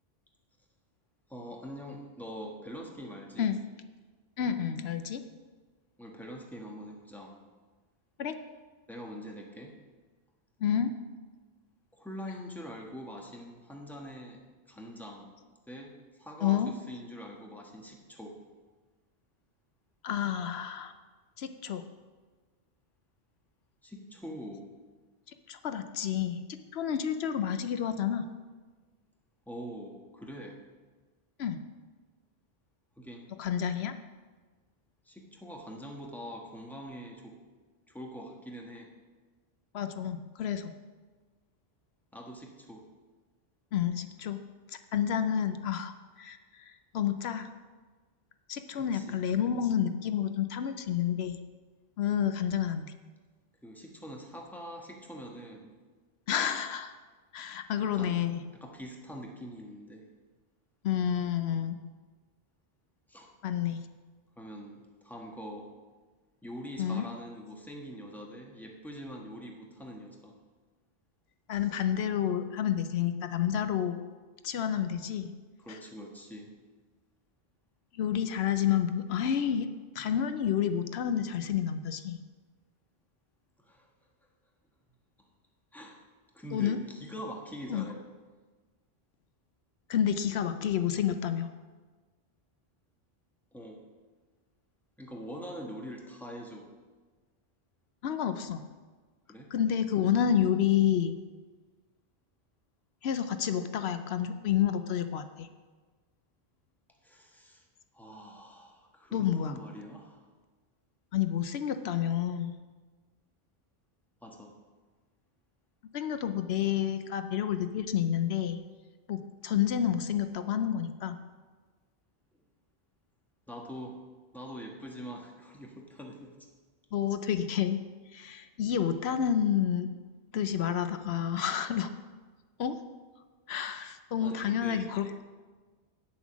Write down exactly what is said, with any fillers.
어, 안녕. 너 밸런스 게임 알지? 응, 응, 응, 알지? 오늘 밸런스 게임 한번 해보자. 그래? 내가 문제 낼게. 응, 콜라인 줄 알고 마신 한 잔의 간장 대 사과 어? 주스인 줄 알고 마신 식초. 아, 식초. 식초. 식초가 낫지. 식초는 실제로 마시기도 하잖아. 어, 그래. 응, 하긴 너 간장이야? 식초가 간장보다 건강에 좋 좋을 것 같기는 해. 맞아. 그래서. 나도 식초. 응, 식초. 간장은, 아, 너무 짜. 식초는 약간 그치. 레몬 먹는 느낌으로 좀 참을 수 있는데, 으, 간장은 안 돼. 그 식초는 사과 식초면은 아, 약간 그러네. 약간 비슷한 느낌이 있는데. 음, 맞네. 그러면 다음 거. 요리 응? 잘하는 못생긴 여자 대 예쁘지만 요리 못하는 여자. 나는 반대로 하면 되지. 그러니까 남자로 치환하면 되지. 그렇지, 그렇지. 요리 잘하지만 뭐, 아이, 당연히 요리 못하는데 잘생긴 남자지. 근데 너는? 기가 막히게 응. 잘해. 근데 기가 막히게 못생겼다며. 어. 그러니까 원하는 요리를 다 해줘. 상관없어. 그래? 근데 그 원하는 요리 해서 같이 먹다가 약간 조금 입맛 없어질 것 같아. 아, 넌 뭐야? 그렇단 말이야? 아니, 못생겼다며. 맞아. 못생겨도 뭐 내가 매력을 느낄 수는 있는데, 뭐 전제는 못생겼다고 하는 거니까. 나도, 나도 예쁘지만 요리 못하는 여자. 너 되게 이해 못하는 듯이 말하다가, 너, 어? 너무 아니, 근데 당연하게 그렇,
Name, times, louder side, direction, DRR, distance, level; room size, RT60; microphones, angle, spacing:
voice 1, 1.3-3.5 6.0-7.4 8.9-9.8 11.9-14.4 14.7-15.3 15.7-18.4 23.8-24.6 29.5-30.6 33.0-33.3 35.0-37.4 37.9-38.9 42.1-42.9 48.8-49.2 53.6-55.7 57.9-58.3 58.5-60.0 63.1-63.3 64.4-65.7 66.4-70.4 75.6-76.5 83.6-83.9 85.7-86.0 86.3-88.0 93.5-93.8 95.0-96.7 99.3-99.5 107.0-107.7 107.9-110.2 114.2-114.6 123.5-124.0 124.3-126.3 134.2-134.9, equal, ahead, 0 dB, 1.3 m, -44 dB
voice 2, 4.4-5.2 8.2-8.4 10.6-10.9 16.4-16.7 20.0-20.9 21.4-21.8 25.5-28.3 31.4-31.6 33.4-34.0 39.7-40.7 43.7-44.4 44.7-47.5 48.5-51.4 52.0-52.8 56.3-56.9 57.3-58.4 60.8-61.8 63.4-63.8 66.8-67.1 71.5-74.0 74.4-75.3 75.7-75.8 78.0-79.7 79.9-82.2 86.5-86.8 87.7-87.9 89.9-91.5 98.0-98.7 99.5-101.1 103.0-105.5 109.1-109.6 111.1-112.5 115.9-118.6 119.1-121.2 126.9-127.8 128.1-129.9 130.3-131.9 132.6-132.8 133.5-135.1, left 9 dB, 80° left, 9 dB, 0.9 m, -29 dB
9.1 x 7.2 x 6.1 m, 1.4 s
omnidirectional pair, 1.1 m